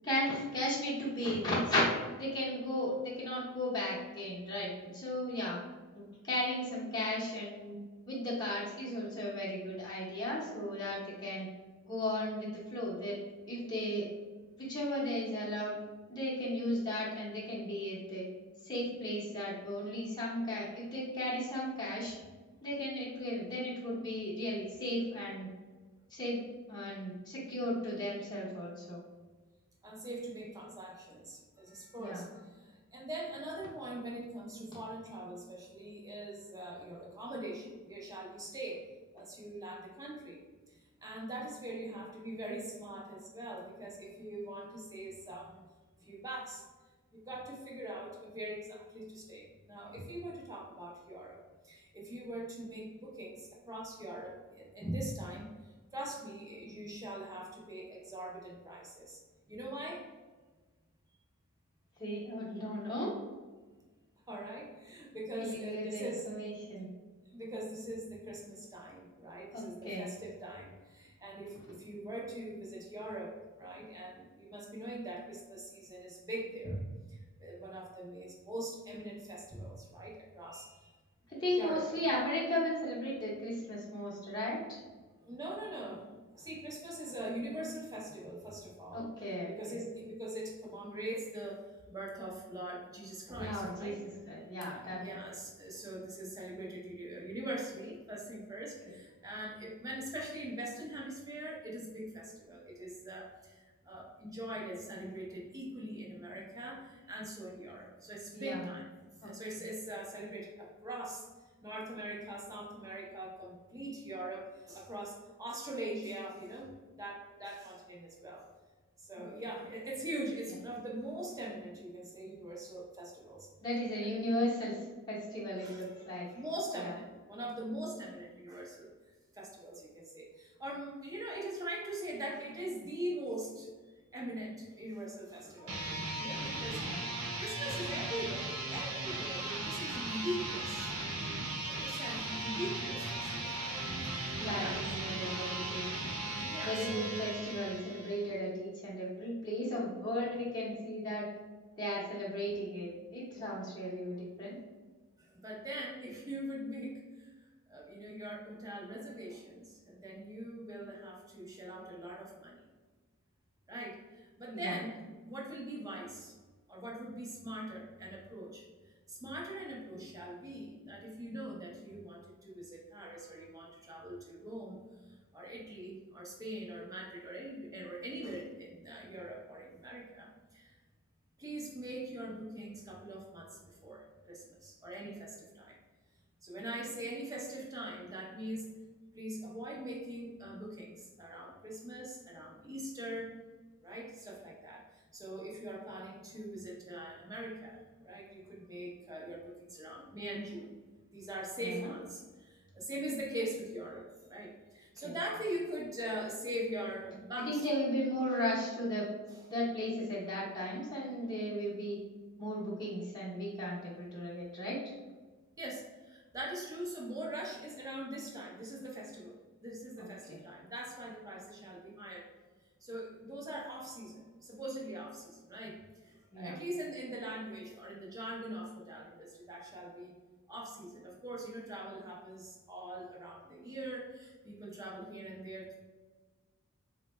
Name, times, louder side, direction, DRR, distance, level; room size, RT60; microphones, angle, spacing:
voice 1, 0.0-1.8 2.2-5.6 5.9-7.8 8.1-11.5 11.8-13.2 13.5-14.1 14.6-15.8 16.1-18.3 18.6-22.2 22.6-25.5 26.1-26.4 26.7-29.0 32.0-32.3 62.0-63.1 65.4-66.9 69.5-70.1 81.3-84.8 88.9-89.8 93.4-94.0 94.3-95.2 108.3-108.6 109.2-109.3 123.6-126.3 126.8-126.9 136.8-137.0 144.4-145.8 146.6-151.3 151.8-154.6 164.5-164.8 201.6-201.9 205.0-205.2 207.5-209.1 209.5-212.0 212.4-214.8 220.0-220.4 226.3-226.6, left 1 dB, 20° left, -7 dB, 0.9 m, -36 dB
voice 2, 29.8-38.8 39.1-40.4 40.7-45.6 46.0-46.6 47.1-51.4 51.6-55.5 55.9-60.0 64.3-66.3 66.7-66.8 67.3-80.9 81.3-81.9 85.2-86.1 86.3-89.1 89.5-91.6 91.9-94.0 94.6-108.9 109.2-111.2 111.6-116.7 117.0-118.4 119.0-123.5 125.6-128.9 129.3-133.7 134.1-137.0 137.4-140.9 141.7-144.8 146.3-147.1 155.2-157.3 157.7-162.7 163.7-166.4 166.7-168.6 169.1-174.8 175.1-180.8 181.4-185.8 186.4-188.7 189.1-193.3 193.8-200.7 201.1-207.7 209.3-209.5 215.6-219.3 219.6-222.3 222.8-230.1 230.5-235.8, right 1 dB, 15° right, -2 dB, 0.6 m, -43 dB
sound 1, 135.6-148.4, right 2 dB, 85° right, 0.7 m, -38 dB
3.8 x 2.1 x 3.1 m, 1.3 s
head